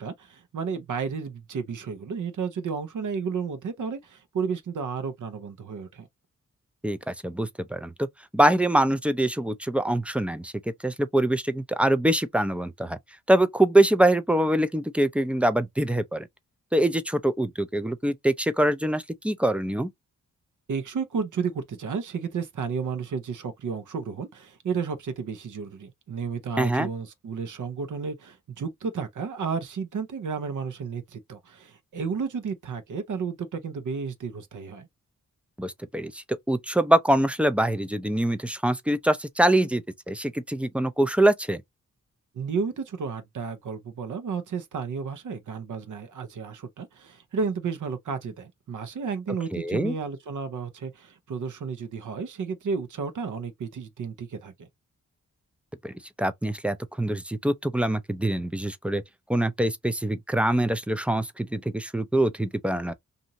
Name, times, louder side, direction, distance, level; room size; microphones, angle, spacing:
voice 1, 0.0-6.1 20.7-34.9 42.3-54.7, right 5 dB, 70° right, 0.7 m, -32 dB
voice 2, 6.8-8.1 8.3-10.5 10.8-13.0 13.3-16.3 16.7-19.9 26.6-26.9 35.6-41.6 49.5-49.9 55.8-59.0 59.3-62.9, right 1 dB, 5° right, 0.4 m, -24 dB
2.7 x 2.6 x 2.9 m
cardioid pair, 80°, 31 cm